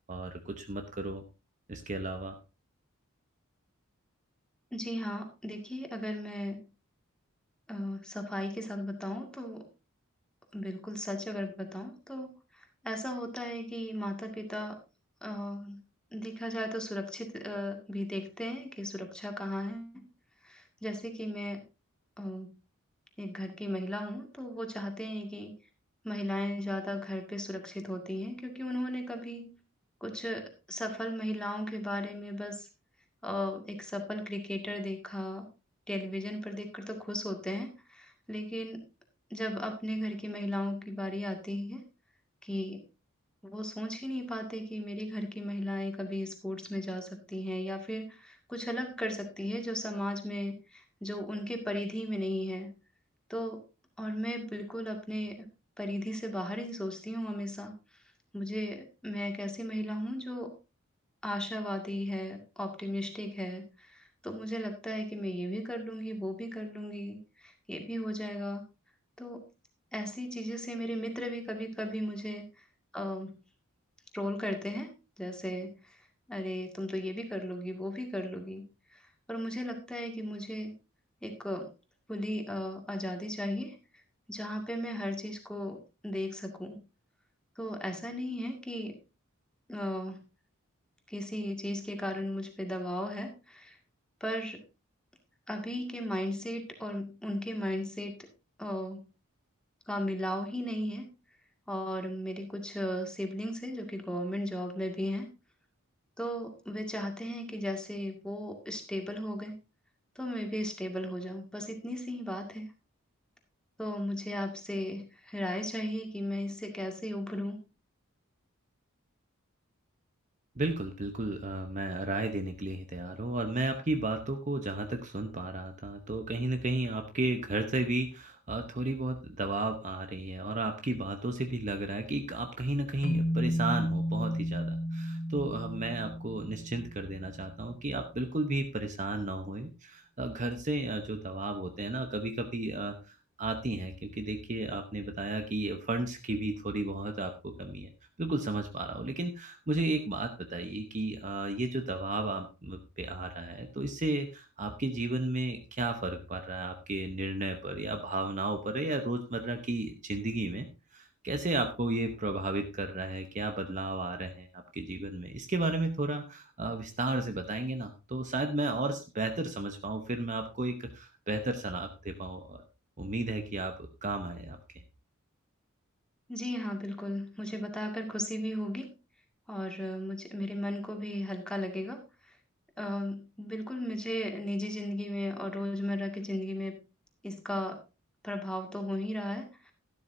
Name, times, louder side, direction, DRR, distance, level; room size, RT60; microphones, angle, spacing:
voice 1, 0.1-1.2 1.7-2.4 120.6-147.9 148.2-160.6 160.9-172.6 173.0-174.8, right 2 dB, 35° right, 7 dB, 0.9 m, -33 dB
voice 2, 4.7-6.7 7.7-9.6 10.5-14.8 15.2-15.8 16.1-20.1 20.4-21.6 22.2-22.5 23.2-25.6 26.0-29.6 30.0-32.7 33.2-35.5 35.9-38.8 39.3-41.8 42.4-42.8 43.4-52.7 53.3-53.6 54.0-55.5 55.8-57.8 58.3-60.5 61.2-68.6 69.2-69.4 69.9-72.6 72.9-73.4 74.1-74.9 75.2-76.0 76.3-79.0 79.3-80.7 81.2-81.7 82.1-84.0 84.3-86.8 87.6-89.0 89.7-90.2 91.1-93.8 94.2-94.6 95.5-98.3 98.6-99.1 99.9-101.1 101.7-105.3 106.2-109.6 110.2-112.7 113.8-117.7 176.3-178.9 179.5-182.0 182.8-186.8 187.2-187.8 188.2-189.7, equal, 5° left, 3 dB, 2.1 m, -36 dB
sound 1, 133.0-137.3, equal, 35° left, 1.6 m, -32 dB
13.0 x 12.0 x 2.7 m, 0.28 s
head